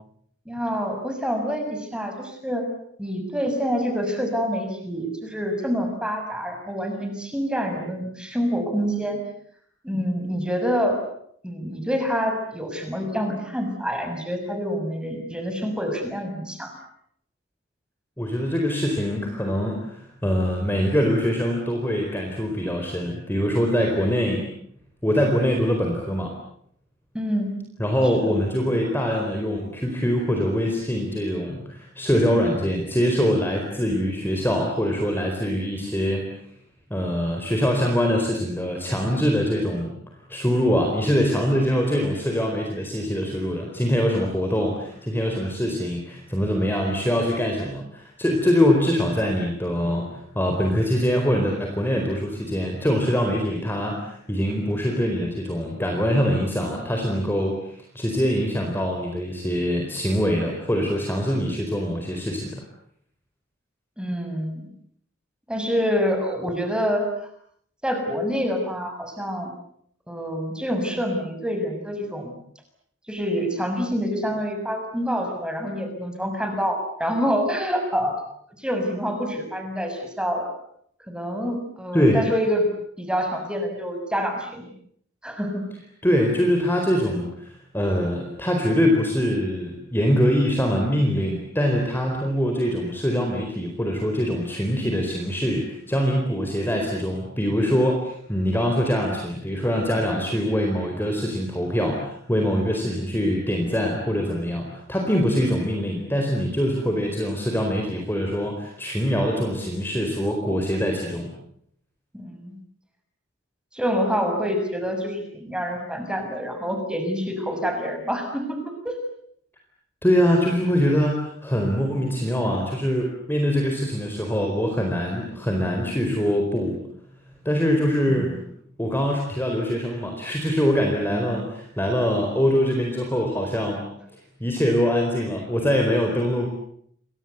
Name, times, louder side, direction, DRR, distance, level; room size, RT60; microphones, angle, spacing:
voice 1, 0.4-2.7 3.0-9.2 9.8-11.0 11.4-16.7 27.1-27.6 28.0-28.3 49.8-50.0 64.0-64.7 65.5-67.1 67.8-69.5 70.1-72.3 73.1-78.2 78.6-80.5 81.1-82.7 83.0-84.7 85.2-85.7 102.8-103.1 112.1-112.6 113.7-119.0 128.1-128.4 131.1-131.3, equal, 5° right, 4 dB, 6.5 m, -27 dB
voice 2, 18.2-24.5 25.0-26.3 27.8-36.2 36.9-40.0 40.3-57.5 57.9-62.6 81.9-82.2 86.0-111.3 120.0-126.8 127.4-128.4 128.8-133.8 134.4-136.5, equal, 10° left, 1 dB, 4.3 m, -23 dB
29.5 x 24.5 x 8.1 m, 0.68 s
head